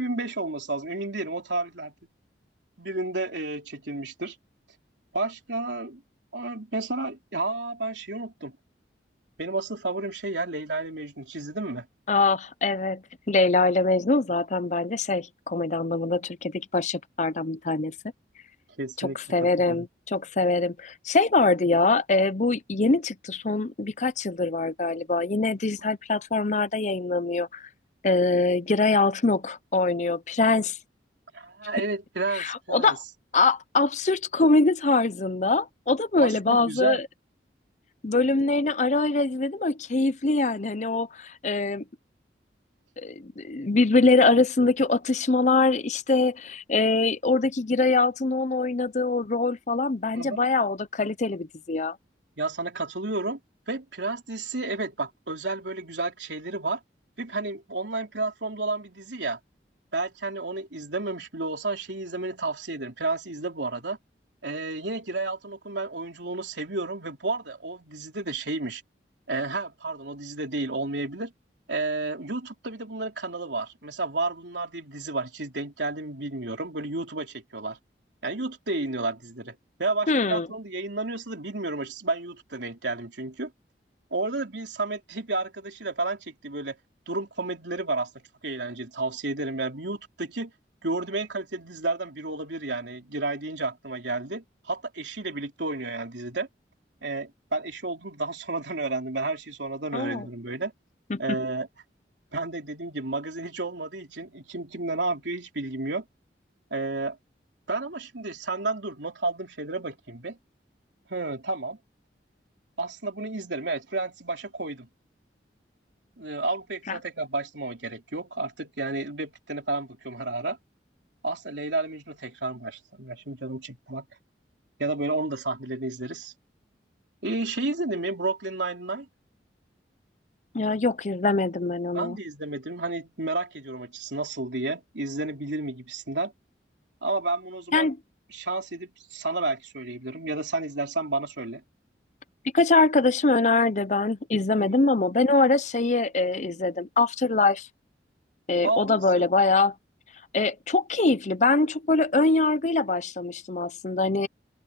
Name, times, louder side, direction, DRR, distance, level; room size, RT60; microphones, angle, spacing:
voice 1, 0.0-1.9 2.8-4.4 5.1-6.0 6.3-8.5 9.4-11.9 18.8-19.9 31.3-33.0 36.2-37.0 50.1-50.4 52.4-53.4 53.7-56.8 57.2-59.4 59.9-64.0 64.4-68.8 69.3-71.3 71.7-77.8 78.2-83.5 84.1-86.8 87.1-90.5 90.8-96.5 97.0-100.7 101.2-101.7 102.3-106.1 106.7-107.2 107.7-110.4 111.1-111.8 112.8-114.9 116.2-120.6 121.2-124.1 124.8-126.3 127.2-129.1 131.9-136.3 137.0-137.9 138.3-141.6 144.6-144.7 148.6-149.3, right 2 dB, 90° right, 3.6 m, -31 dB
voice 2, 12.1-17.9 19.0-27.6 28.0-30.8 32.3-33.0 33.3-37.0 38.0-41.8 43.0-52.0 80.1-80.5 99.9-100.3 101.1-101.2 116.9-117.0 130.5-132.2 137.7-138.0 142.5-147.7 148.5-149.7 150.3-154.3, left 3 dB, 40° left, 0.7 m, -23 dB
open air
head